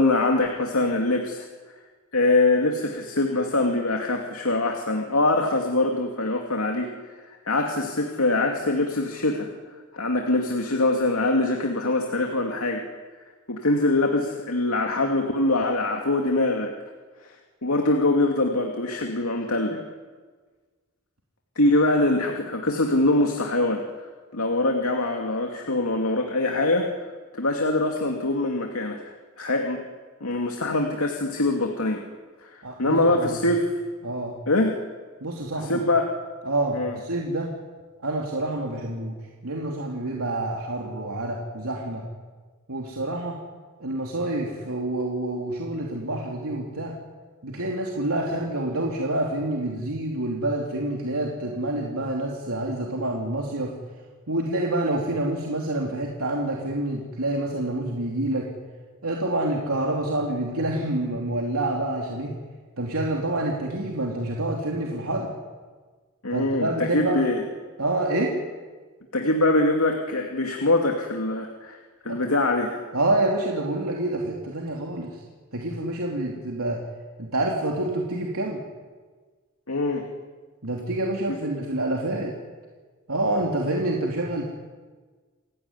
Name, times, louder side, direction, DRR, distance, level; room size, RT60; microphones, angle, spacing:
voice 1, 0.0-1.5 2.1-6.9 7.5-9.5 9.9-12.9 13.5-16.7 17.2-17.3 17.6-19.8 21.6-23.8 24.3-26.9 27.3-29.0 29.4-29.8 30.2-32.0 32.4-32.5 32.8-33.8 34.5-34.8 35.6-36.1 36.7-36.9 66.2-67.4 69.1-71.8 72.0-72.8 79.7-80.1 81.3-81.4, left 2 dB, 85° left, 2 dB, 2.5 m, -23 dB
voice 2, 32.6-33.4 34.0-34.3 35.2-35.8 36.4-37.5 38.0-39.1 39.4-42.0 42.7-43.4 43.8-47.0 47.4-53.7 54.3-58.5 59.0-62.3 62.8-65.3 66.3-67.2 67.8-68.3 72.0-72.2 72.9-75.2 75.5-76.8 77.2-78.6 80.6-82.3 83.1-84.5, right 1 dB, 90° right, -1 dB, 3.1 m, -27 dB
29.0 x 16.5 x 9.8 m, 1.4 s
head